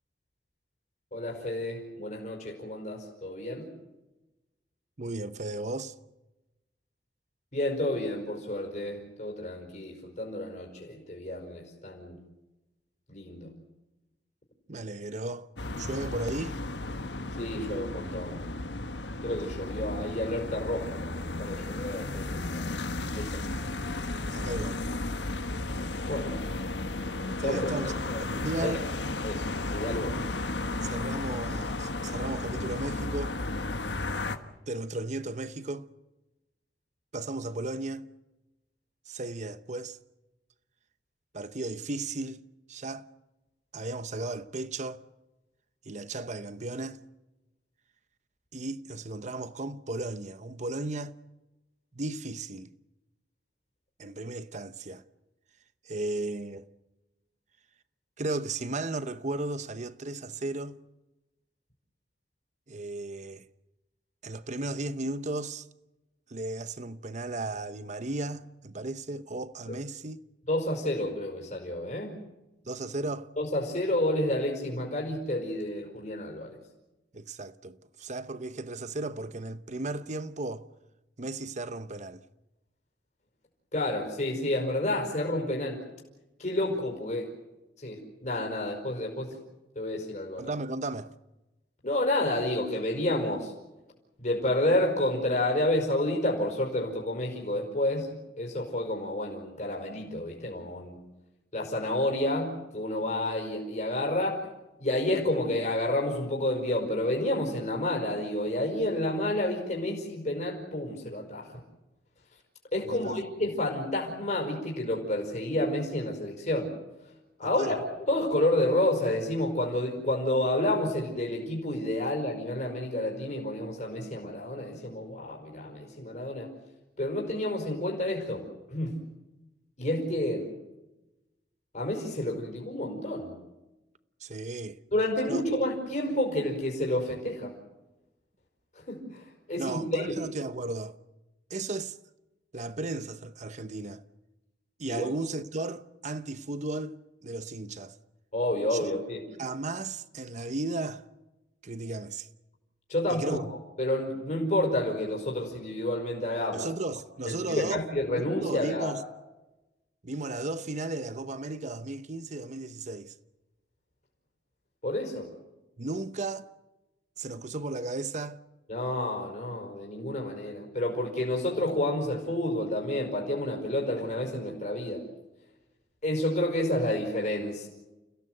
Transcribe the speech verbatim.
Hola Fede, buenas noches, ¿cómo andás? ¿Todo bien? Muy bien, Fede, vos. Bien, todo bien, por suerte, todo tranqui, disfrutando la noche, este viernes tan lindo. Me alegro. ¿Llueve por ahí? Sí, llueve un montón. Creo que llovió, hay alerta roja para llover en México. Ahí va. Bueno, Fede, bueno, estamos en el Mundial. dale, eso, ¿hay algo? Cerramos, cerramos capítulo México, de nuestros nietos México. Pasamos a Polonia, seis días después. Partido difícil, ya habíamos sacado el pecho y la chapa de campeones. Y nos encontramos con Polonia, un Polonia difícil en primera instancia. Eh, Creo que si mal no recuerdo salió tres a cero. Eh, en los primeros diez minutos le hacen un penal a Di María, me parece, o a Messi. dos a cero creo que salió, ¿eh? dos a cero. Dos a cero, goles de Alexis McAllister y de Julián Álvarez. Exacto. ¿Sabes por qué dije tres a cero? Porque en el primer tiempo Messi se erra un penal. Claro, sí, sí, es verdad, cerró un penal. Qué loco, porque. Sí, nada, nada, después, después te voy a decir algo al Contame, respecto. contame. No, nada, digo que veníamos de perder contra Arabia Saudita, por suerte nos tocó México después. Eso fue como, bueno, un caramelito, ¿viste? Como un- la zanahoria que uno va y, y agarra. Y ahí es como que agarramos un poco de envión, pero veníamos en la mala, digo, y ahí en la mala, ¿viste? Messi, penal, pum, se lo ataja. Es como Total, este fantasma, viste, que lo perseguía a Messi en la selección. total. Ahora todo es color de rosa, decimos, cuando, cuando hablamos el- del equipo ideal a nivel de América Latina y poníamos a Messi y a Maradona, decíamos, wow, mirá, Messi, Maradona. Pero no teníamos en cuenta esto. Y es que a Messi se lo criticó un montón. Sí. Durante No, mucho más tiempo que el que se lo festeja. Es no, con eso no estoy increíble. de acuerdo. Eso es la prensa argentina y algún sector antifútbol de los hinchas. Obvio, Yo obvio, sí. jamás en la vida critiqué a Messi. Yo Y creo que tampoco, pero no importa lo que nosotros individualmente hagamos. nosotros, El nosotros pibe dos, casi nosotros renuncia a vimos, la... vimos las dos finales de la Copa América dos mil quince y dos mil dieciséis. Por eso. Nunca se nos cruzó por la cabeza. No, no, de ninguna manera. Pero porque nosotros jugamos al fútbol también, pateamos una pelota alguna vez en nuestra vida. Eh, yo creo que esa es la diferencia.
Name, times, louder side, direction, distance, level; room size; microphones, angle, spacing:
voice 1, 1.1-3.7 7.5-12.2 13.1-13.5 17.4-18.4 19.2-23.5 26.0-26.4 27.4-28.3 28.6-28.8 29.2-29.5 29.7-30.2 69.7-69.8 70.5-72.2 73.4-76.6 83.7-85.8 86.4-87.3 87.8-89.4 89.7-90.5 91.8-93.5 94.2-98.1 98.4-101.0 101.5-104.4 104.8-111.5 112.7-116.7 117.4-126.5 127.0-128.9 129.8-130.5 131.7-133.3 134.9-137.5 138.7-140.1 144.9-145.1 148.3-149.3 152.9-153.4 153.8-156.7 157.3-159.1 164.8-165.3 168.7-175.1 176.0-177.7, left 1 dB, 45° left, 5.0 m, -30 dB
voice 2, 5.0-5.9 14.7-15.5 15.8-16.6 24.3-25.0 27.4-28.8 30.8-33.4 34.7-35.9 37.1-38.1 39.1-40.0 41.3-42.4 42.7-43.0 43.7-45.0 45.9-47.0 48.5-51.1 51.9-52.7 54.0-55.0 55.9-56.7 58.2-60.8 62.7-63.4 64.2-65.7 66.3-70.2 72.6-73.3 77.1-80.7 81.2-82.2 90.4-91.1 112.8-113.2 117.4-117.8 134.2-134.8 135.3-135.4 139.6-141.0 141.5-142.0 142.5-144.0 144.8-147.0 147.2-148.0 148.7-148.8 149.4-151.0 151.6-152.3 153.1-153.5 156.5-157.8 158.2-159.0 160.0-163.1 165.8-166.5 167.2-168.4, right 2 dB, 45° right, 0.9 m, -35 dB
sound 1, 15.6-34.4, left 2 dB, 85° left, 1.5 m, -34 dB
30.0 x 16.5 x 7.9 m
head